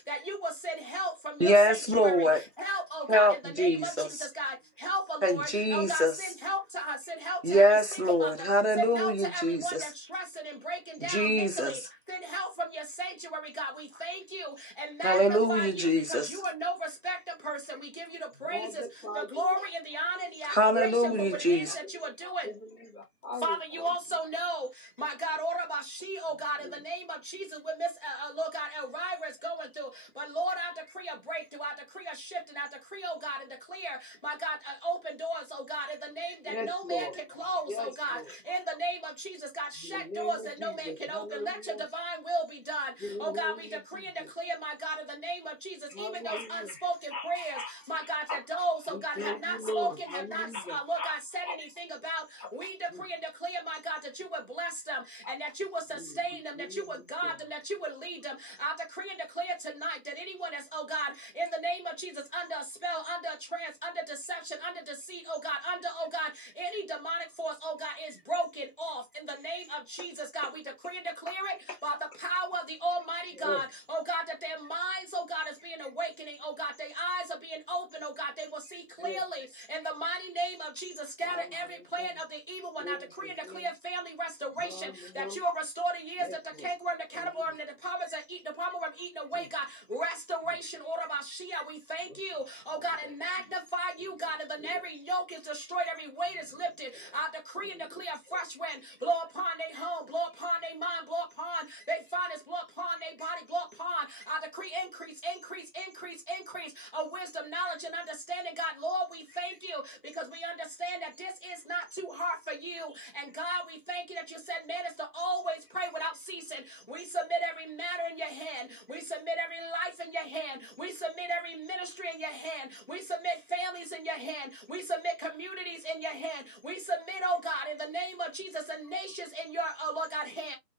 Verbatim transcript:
that you will send help from your yes, sanctuary. Lord. Help, oh God, help, in the name Jesus. of Jesus, God. Help, oh Lord. Jesus. Oh God, send help to us. Send help to yes, Lord. Hallelujah, send help to Jesus. That's stressing and breaking down Jesus. Mentally. Send help from your sanctuary, God. We thank you and magnify Hallelujah, you Jesus. because you are no respecter person. We give you the praises, the glory, and the honor, and the admiration for what it is that you are doing. Father, you also know, my God, oh God, in the name of Jesus, with Miss, uh, Lord God, Elvira is going through. But Lord, I decree a breakthrough, I decree a shift, and I decree, oh God, and declare, my God, uh, open doors, oh God, in the name that yes, no man Lord. can close, yes, oh God. Lord. In the name of Jesus, God, shut doors that no man can open. Let your divine will be done. Oh God, we decree and declare, my God, in the name of Jesus, even those unspoken prayers, my God, that those, oh God, have not spoken, have not, uh, Lord God, said anything about, we decree and declare, my God, that you would bless them and that you will sustain them, that you would guard them, that you would lead them. I decree and declare tonight that anyone that's, oh God, in the name of Jesus, under a spell, under a trance, under deception, under deceit, oh God, under, oh God, any demonic force, oh God, is broken off in the name of Jesus, God. We decree and declare it by the power of the Almighty God, oh God, that their minds, oh God, is being awakening, oh God, their eyes are being open, oh God, they will see clearly in the mighty name of Jesus. Scatter every plan of the evil one. I decree and declare family restoration, that you will restore the years that the cankerworm, the caterpillar, and the departments are eating, the palmer worm eating away, God. Restoration, order of Shia. We thank you, oh God, and magnify you, God, and then every yoke is destroyed, every weight is lifted. I decree and declare fresh wind, blow upon their home, blow upon their mind, blow upon their finance, blow upon their body, blow upon. I decree increase, increase, increase, increase of wisdom, knowledge, and understanding, God. Lord, we thank you because we understand that this is not too hard for you. And God, we thank you that you said man is to always pray without ceasing. We submit every matter in your hand. We submit every life in your hand. We submit every ministry in your hand. We submit families in your hand. We submit communities in your hand. We submit, oh God, in the name of Jesus, and nations in your, oh Lord God, hand.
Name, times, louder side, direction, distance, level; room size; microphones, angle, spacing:
voice 1, 0.1-1.1 1.4-1.5 2.0-2.2 2.6-3.3 3.6-3.9 4.4-4.5 4.8-6.0 6.4-7.0 7.3-7.6 8.2-8.3 8.8-9.7 10.1-10.2 10.6-10.8 11.0-11.3 12.1-12.5 12.7-13.1 13.6-13.7 14.0-14.5 15.0-15.2 15.5-15.8 16.1-16.7 17.0-17.2 17.4-17.6 18.4-18.7 19.3-19.6 19.9-20.2 20.4-20.5 20.8-20.9 21.2-21.6 22.3-22.5 23.4-24.7 25.0-26.6 26.9-27.0 27.3-27.4 28.0-29.9 30.2-30.7 31.3-31.7 32.6-32.7 33.0-33.4 33.8-34.0 34.2-34.5 34.8-35.4 35.7-35.9 36.2-37.1 37.4-37.7 38.0-38.2 38.5-39.0 39.6-41.6 41.9-42.4 42.7-42.9 43.2-43.5 44.5-44.9 45.2-45.4 46.0-46.9 47.2-47.6 47.9-48.2 48.5-49.1 49.4-49.9 50.3-51.4 52.0-52.2 52.5-52.7 53.5-54.0 54.6-55.0 55.4-55.5 56.2-56.3 57.1-57.3 58.0-58.2 58.6-58.7 59.8-60.0 60.7-61.1 61.6-61.8 62.3-63.3 63.6-63.7 64.3-64.7 65.3-66.3 66.6-68.4 68.8-69.0 69.4-69.6 70.0-70.5 71.3-71.5 71.8-71.9 72.2-75.4 76.0-76.1 76.4-76.7 77.0-77.2 77.7-78.3 79.1-79.4 80.0-80.7 81.2-81.6 81.9-82.1 82.5-82.6 82.9-83.0 83.8-84.7 85.2-85.5 85.8-86.2 86.6-87.5 87.8-88.0 88.6-88.7 89.3-89.6 89.9-90.6 90.8-91.2 91.5-91.6 91.9-93.0 93.2-93.4 93.7-94.4 94.6-94.8 95.1-95.2 95.7-95.8 96.2-96.3 96.8-96.9 97.1-97.3 97.6-97.7 98.0-98.7 99.0-99.5 99.8-101.6 101.9-102.3 102.5-102.9 103.2-104.8 105.8-105.9 106.3-106.7 106.9-107.2 107.5-108.0 108.3-109.0 109.4-109.8 110.4-110.5 110.8-111.0 111.7-112.3 112.6-112.9 113.4-113.6 113.9-114.0 114.5-114.8 115.2-116.6 117.3-117.5 117.8-118.6 118.9-119.0 119.4-119.9 120.1-120.5 120.8-120.9 121.2-121.5 122.0-122.6 122.9-123.0 123.2-123.7 124.1-124.4 124.7-124.8 125.4-126.4 126.6-126.8 127.1-127.6 127.9-128.5 128.9-129.1 129.6-130.5, right 1 dB, 30° left, 1.0 m, -33 dB
voice 2, 1.4-2.4 3.1-4.3 5.2-6.1 7.4-9.8 11.0-11.8 15.0-16.3 20.5-21.8, equal, 45° right, 0.6 m, -25 dB
voice 3, 18.4-19.5 20.7-21.2 21.7-22.0 22.4-23.6 26.6-26.7 36.5-37.1 37.7-38.2 39.8-41.8 43.0-43.6 43.9-44.3 45.9-46.8 47.1-47.3 47.5-47.7 48.3-48.4 48.9-51.1 51.4-51.6 52.4-52.5 52.9-53.0 56.0-56.1 56.7-56.8 73.4-73.6 79.0-79.2 81.2-81.5 82.0-82.1 82.8-83.6 84.6-85.4 86.2-86.7 89.4-89.5, left 2 dB, 60° left, 1.3 m, -39 dB
3.5 x 2.6 x 2.6 m
figure-of-eight pair, 175°, 49 cm